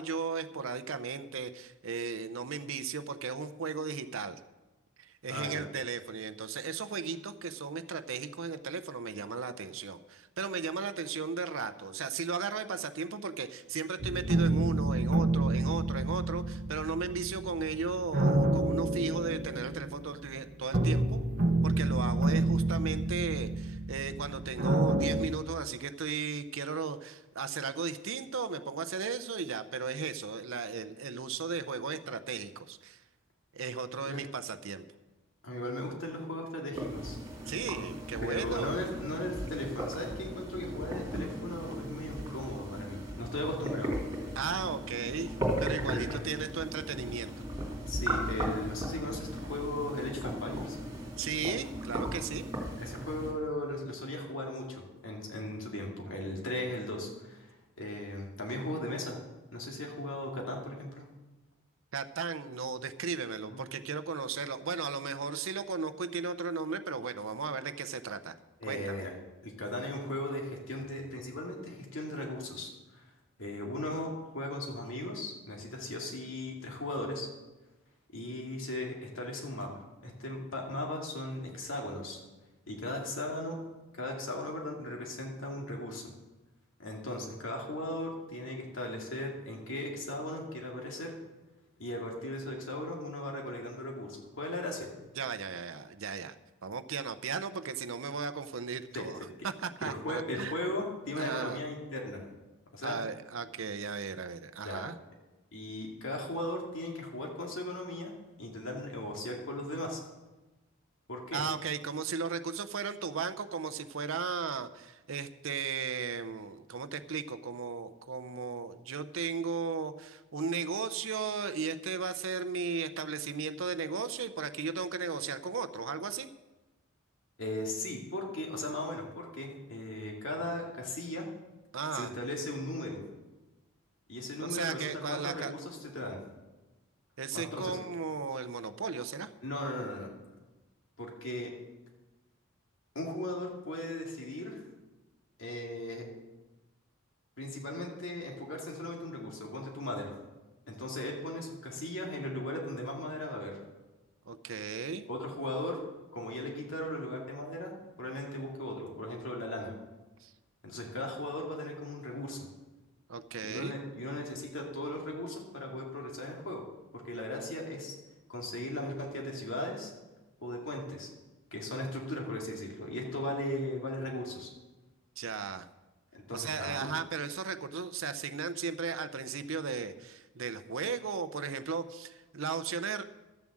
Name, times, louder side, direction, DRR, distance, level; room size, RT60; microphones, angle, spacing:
voice 1, 0.0-4.4 5.0-21.2 21.6-33.0 33.5-34.9 37.5-38.8 44.4-45.4 45.6-47.3 51.2-52.4 61.9-68.3 68.7-68.9 95.2-96.4 96.6-100.6 101.2-101.6 102.8-105.0 111.3-126.3 131.7-132.2 134.4-135.5 137.2-139.3 154.3-155.1 160.2-160.3 163.1-163.7 175.2-175.7 176.3-183.0, right 5 dB, 75° right, 12 dB, 0.6 m, -36 dB
voice 2, 5.3-5.6 34.0-34.2 35.4-37.2 38.2-43.9 45.9-46.4 47.9-50.8 52.8-59.2 59.5-61.1 63.5-63.7 68.6-69.2 69.4-73.0 73.4-77.3 78.1-82.2 82.7-83.6 83.9-86.0 86.8-91.1 91.8-94.9 98.9-99.0 99.8-102.3 102.7-103.0 104.6-104.8 105.5-108.1 108.4-110.0 111.1-111.4 127.4-131.3 131.9-133.0 134.1-136.2 137.3-137.8 139.4-140.1 141.0-141.5 142.9-144.6 145.4-146.1 147.4-150.1 150.7-153.6 155.1-155.8 156.1-159.7 160.6-162.5 163.4-166.6 166.9-167.9 168.3-169.9 170.4-171.1 171.5-174.5 176.1-176.8, left 1 dB, 70° left, 0 dB, 2.4 m, -37 dB
sound 1, 14.0-25.3, right 2 dB, 45° right, 0.9 m, -29 dB
sound 2, 36.7-53.3, equal, 20° right, 2.8 m, -37 dB
13.0 x 7.2 x 7.5 m, 1.1 s
head